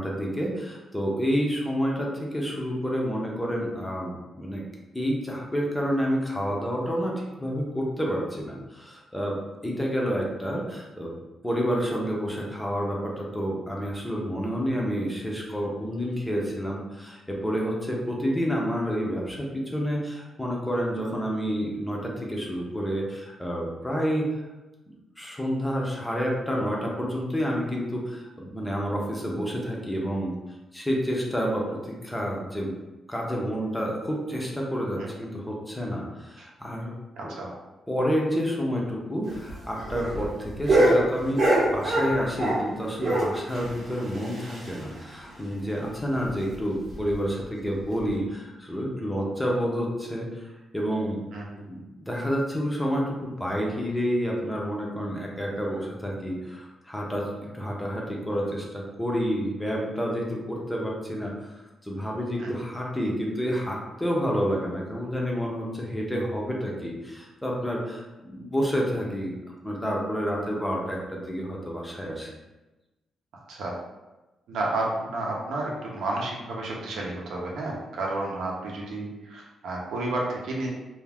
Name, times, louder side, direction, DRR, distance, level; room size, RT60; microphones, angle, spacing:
voice 1, 0.0-4.6 4.9-9.4 9.6-11.1 11.4-24.5 25.2-30.4 30.7-32.7 33.1-37.0 37.2-37.3 37.9-51.2 51.7-69.3 69.6-72.3, equal, 5° left, -2 dB, 0.4 m, -29 dB
voice 2, 37.2-37.5 51.3-51.7 62.4-62.5 73.3-73.8 74.5-80.7, right 2 dB, 90° right, -2 dB, 0.6 m, -31 dB
sound 1, 39.3-42.7 43.0-45.0 45.3-45.4 45.7-45.8 46.2-46.3 46.8-47.1 48.0-48.1, right 1 dB, 45° right, 0.7 m, -25 dB
2.4 x 2.3 x 3.3 m, 1.1 s
wide cardioid pair, 175°, 0 cm